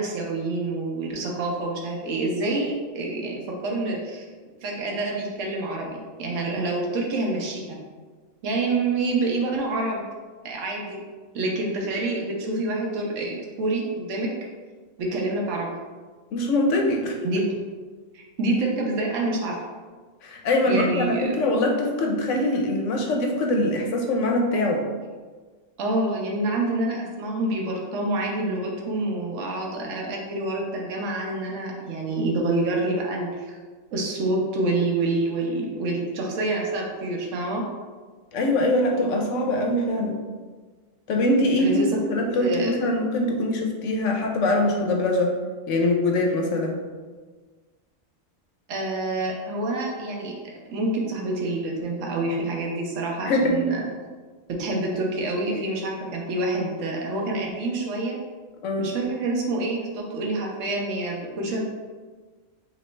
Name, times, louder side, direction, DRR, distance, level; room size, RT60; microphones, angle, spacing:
voice 1, 0.0-4.3 4.6-7.8 8.4-10.0 10.4-11.0 11.3-14.3 15.0-15.7 17.2-17.4 18.1-19.6 20.7-21.4 25.8-33.6 33.9-37.6 41.6-42.7 48.7-53.9 54.5-58.2 58.8-61.6, right 2 dB, 75° right, -1 dB, 1.1 m, -27 dB
voice 2, 16.3-17.2 20.2-24.8 38.3-40.2 41.1-45.3 45.7-46.8 53.3-53.6 58.6-58.9, left 1 dB, 70° left, 1 dB, 0.9 m, -23 dB
3.1 x 3.0 x 4.3 m, 1.4 s
omnidirectional pair, 1.4 m